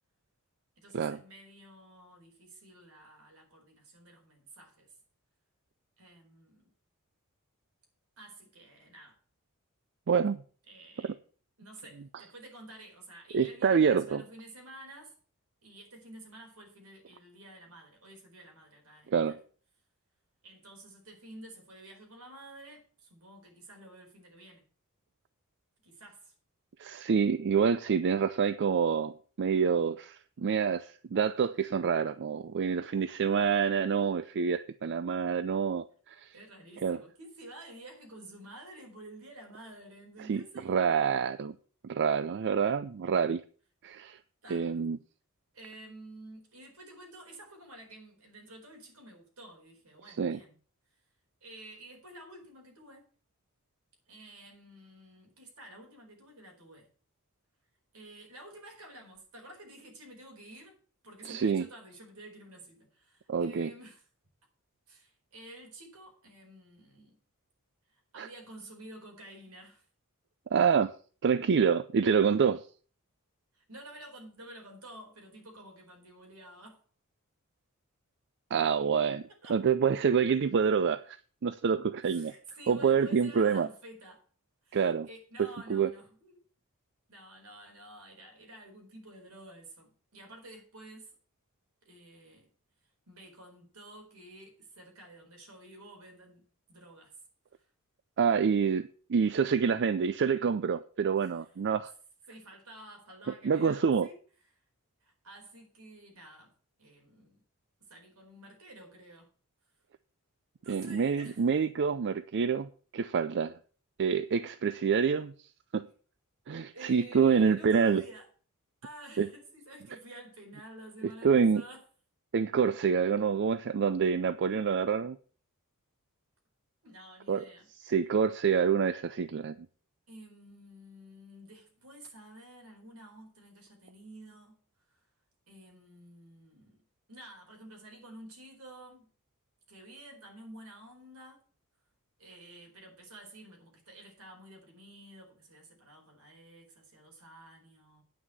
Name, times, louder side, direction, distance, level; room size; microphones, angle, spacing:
voice 1, 0.8-5.0 6.0-6.7 8.2-9.2 10.7-11.2 11.6-15.2 15.6-19.4 20.4-24.6 25.8-26.3 36.3-41.1 44.4-44.8 45.5-50.6 51.4-53.0 54.1-56.9 57.9-60.8 61.0-64.1 64.9-67.2 67.9-69.9 73.5-76.8 79.3-79.7 82.0-84.2 84.6-86.4 87.1-91.1 91.8-92.5 93.1-97.2 97.6-97.7 101.2-101.5 102.3-104.2 105.0-106.5 106.8-107.4 107.8-109.3 110.6-111.6 116.7-118.3 118.8-121.9 126.8-128.0 130.1-134.5 134.9-135.0 135.5-136.8 137.1-139.1 139.7-141.4 142.2-148.0, right 1 dB, 80° right, 4.5 m, -51 dB
voice 2, 10.1-10.4 13.3-14.2 19.1-19.4 26.8-36.3 36.8-37.0 40.3-41.5 41.8-43.4 43.8-44.2 44.5-45.0 50.2-50.4 61.2-61.7 63.3-63.7 68.2-68.3 70.5-70.9 71.2-72.6 78.5-79.2 79.5-81.2 81.4-82.3 82.7-83.7 84.7-85.1 85.4-85.9 98.2-101.9 103.4-104.1 110.7-113.5 114.0-115.3 115.7-115.9 116.5-118.0 119.2-119.3 121.2-121.6 122.3-125.2 127.3-127.4 127.8-129.6, right 6 dB, 55° right, 0.4 m, -27 dB
9.4 x 6.1 x 7.8 m
head